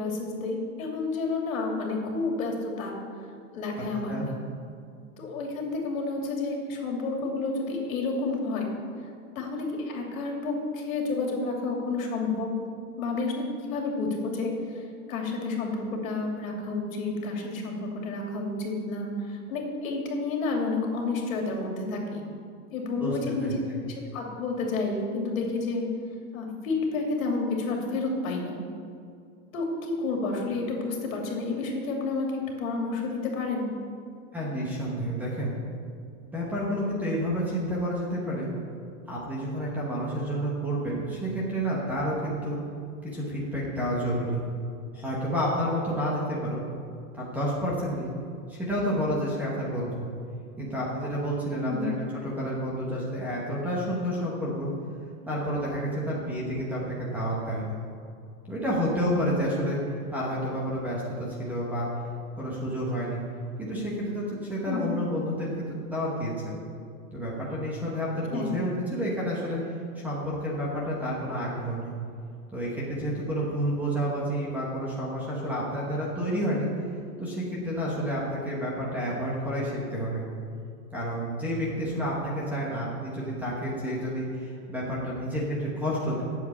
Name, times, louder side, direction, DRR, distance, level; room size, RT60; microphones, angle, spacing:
voice 1, 0.0-2.9 3.5-4.1 5.2-8.7 9.3-12.5 13.0-22.2 22.7-23.6 24.1-25.9 26.3-28.6 29.5-33.7 51.6-51.9 64.6-64.9 68.3-68.5, left 3 dB, 65° left, 0 dB, 2.8 m, -30 dB
voice 2, 3.8-4.3 23.0-23.2 23.4-23.8 34.3-35.5 36.2-38.5 39.1-42.6 43.0-44.4 44.9-46.6 47.1-48.1 48.5-50.0 50.6-51.9 52.2-54.7 55.3-57.7 58.5-61.9 62.4-63.2 63.6-66.5 67.1-69.6 70.0-71.9 72.5-76.7 77.2-80.2 80.9-86.2, equal, 5° right, -6 dB, 1.0 m, -30 dB
8.7 x 7.4 x 8.4 m, 2.4 s
supercardioid pair, 170°, 44 cm